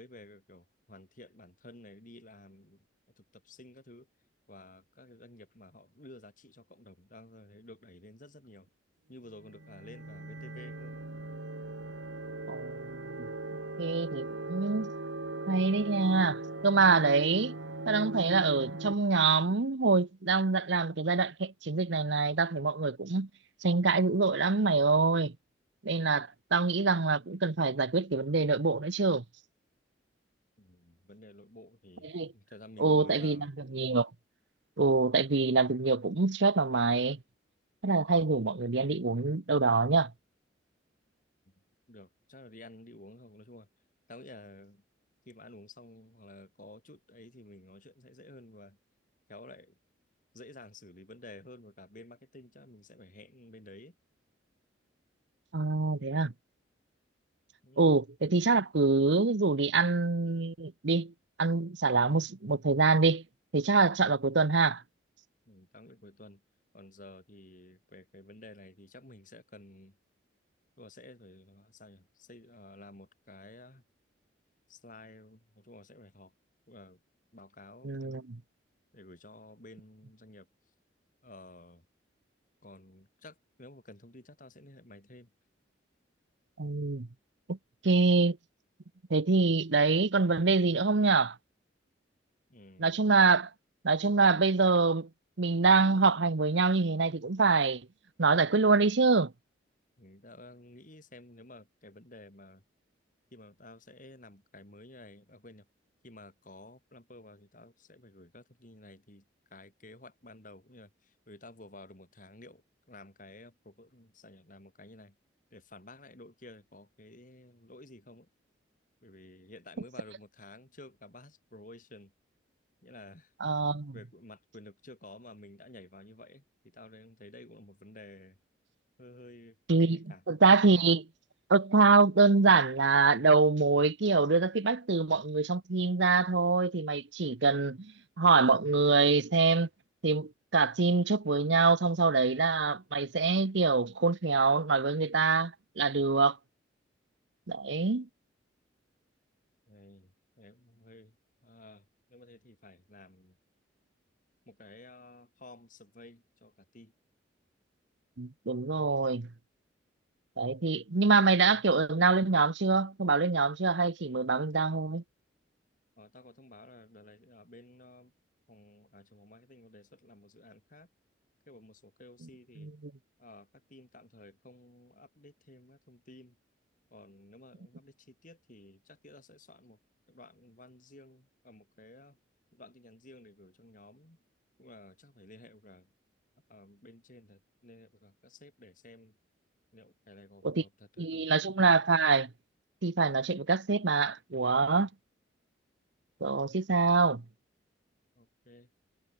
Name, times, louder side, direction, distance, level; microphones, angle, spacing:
voice 1, 0.0-2.8 3.2-4.1 4.5-8.7 9.1-11.0 30.6-33.5 41.9-43.7 44.1-44.8 45.3-48.8 49.3-49.8 50.3-54.0 57.6-57.8 58.3-58.4 65.5-66.4 66.7-70.0 70.8-73.8 74.7-76.3 76.7-77.0 77.3-78.2 78.9-80.5 81.2-81.9 82.6-85.3 92.5-93.0 100.0-102.6 103.3-105.7 106.0-112.6 112.9-115.2 115.5-118.3 119.0-122.1 122.8-123.3 123.9-128.4 129.0-129.6 129.9-130.2 149.7-150.1 150.4-151.2 151.4-153.4 154.5-156.9 166.0-168.1 168.5-170.9 171.5-172.7 173.2-176.4 176.9-179.8 180.1-182.2 182.5-184.2 184.6-185.9 186.5-189.2 189.7-191.3 198.2-198.7, left 2 dB, 45° left, 3.6 m, -53 dB
sound 1, 9.4-18.9, right 2 dB, 85° right, 2.2 m, -39 dB
voice 2, 12.5-13.3 13.8-14.9 15.5-17.5 17.9-23.3 23.6-25.3 25.8-29.2 32.1-32.3 32.8-33.5 33.7-34.1 34.8-37.2 37.8-40.1 55.5-56.3 57.8-61.1 61.4-63.2 63.5-64.8 77.8-78.2 86.6-87.1 87.5-87.6 87.8-88.4 89.1-91.4 92.8-93.5 93.8-95.1 95.4-97.8 98.2-99.3 123.4-123.9 129.7-131.0 131.5-137.9 138.2-139.7 140.0-146.4 147.5-148.1 158.2-159.3 160.4-165.0 172.6-172.7 190.4-190.6 191.0-192.3 192.8-194.9 196.2-197.2, right 4 dB, 70° right, 0.9 m, -25 dB
head